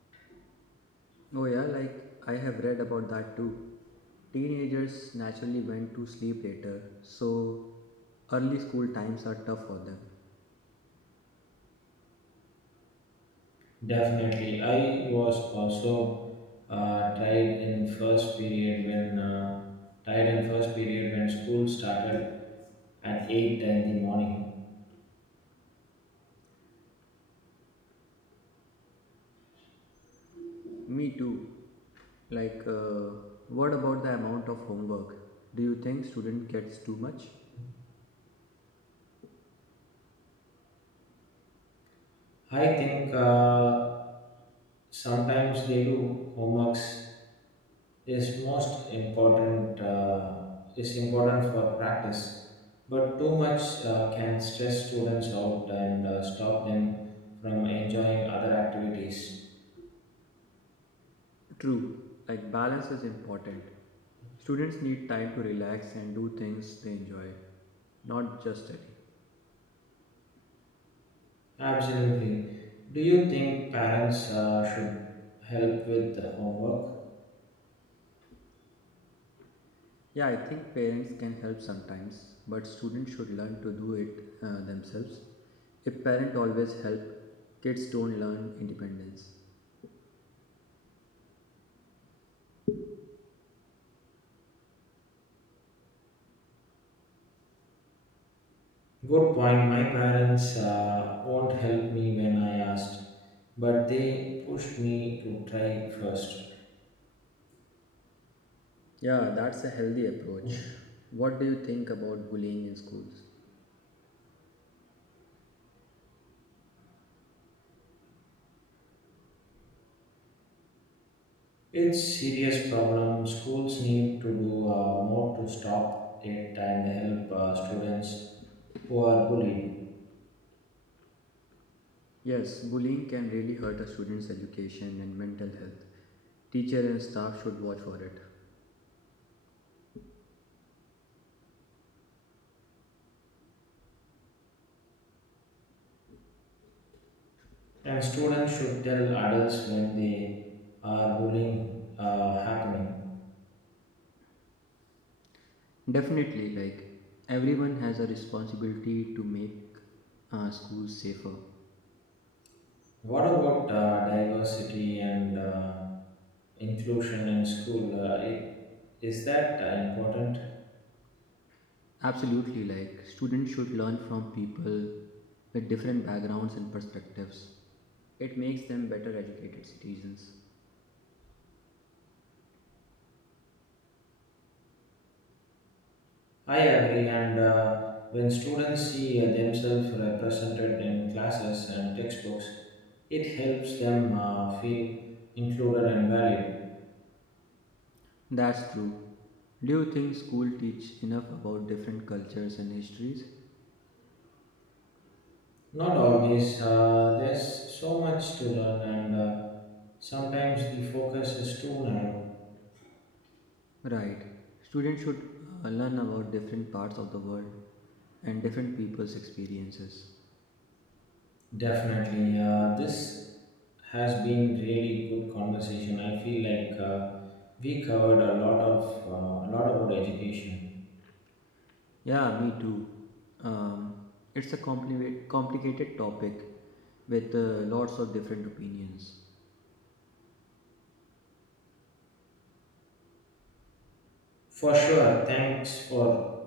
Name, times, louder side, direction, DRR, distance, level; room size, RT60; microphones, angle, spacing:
voice 1, 1.3-2.0 2.2-3.6 4.3-7.6 8.3-10.0 30.9-31.4 32.0-33.2 33.5-35.1 35.5-37.3 61.6-61.9 62.3-63.6 64.4-67.4 68.0-68.9 79.4-79.5 80.1-84.1 84.4-85.2 85.8-87.1 87.6-89.3 92.7-92.8 109.0-110.8 111.1-113.2 128.4-128.9 132.2-135.7 136.5-138.3 146.1-146.2 147.7-147.9 155.9-156.7 157.3-159.5 160.3-161.4 172.0-174.9 175.5-177.5 178.2-180.3 198.3-199.0 199.6-203.3 213.8-214.2 214.7-217.6 218.2-220.0 232.0-232.9 233.4-233.9 234.3-236.4 237.1-239.1, left 2 dB, 55° left, 6 dB, 0.9 m, -33 dB
voice 2, 13.8-16.2 16.7-19.5 20.0-22.3 23.0-24.5 30.3-30.9 37.6-37.7 42.5-43.8 44.9-47.0 48.1-50.4 50.8-52.3 52.9-57.0 57.4-59.3 71.6-72.5 72.9-74.9 75.4-76.8 99.0-102.9 103.6-106.4 110.4-110.5 121.7-125.9 126.2-128.2 128.9-129.6 147.8-150.3 150.8-151.7 152.0-152.9 163.0-165.8 166.6-168.4 169.0-170.4 186.5-187.8 188.1-192.5 193.1-194.9 195.4-196.5 205.7-209.5 210.0-212.2 221.5-223.1 223.8-227.1 227.6-230.6 244.6-246.2, equal, 40° left, -1 dB, 4.4 m, -27 dB
11.5 x 10.5 x 9.5 m, 1.3 s
head